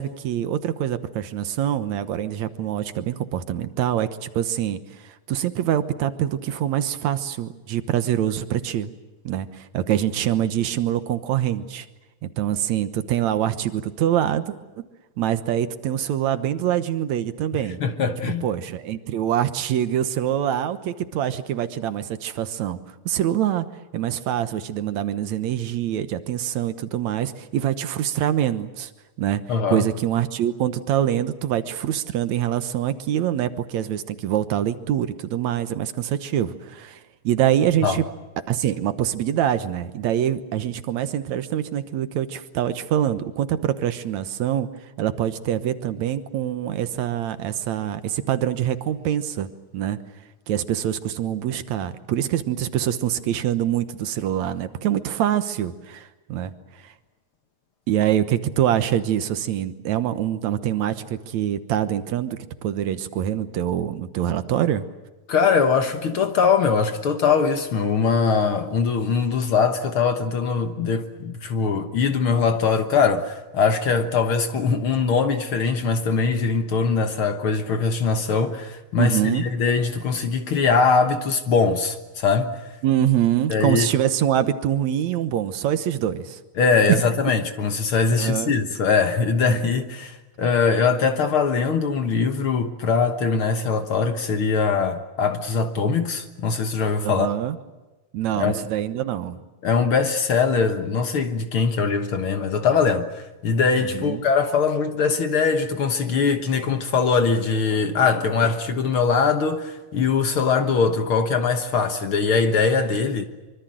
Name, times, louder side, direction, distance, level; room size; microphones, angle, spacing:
voice 1, 0.0-8.9 9.2-11.9 12.2-14.9 15.2-17.8 18.4-22.8 23.1-23.7 23.9-28.9 29.2-38.1 38.5-44.7 45.0-49.5 49.7-50.0 50.5-56.5 56.8-56.9 57.9-64.9 79.0-79.5 82.8-86.4 86.9-87.0 88.1-88.6 89.5-89.8 97.0-97.6 98.1-99.4 103.9-104.2, right 11 dB, 75° right, 2.4 m, -25 dB
voice 2, 17.8-18.5 29.5-29.8 37.8-38.0 65.3-82.5 83.5-83.9 86.6-97.3 98.3-98.7 99.6-113.2, left 5 dB, 55° left, 1.8 m, -22 dB
25.0 x 24.5 x 7.6 m
omnidirectional pair, 3.3 m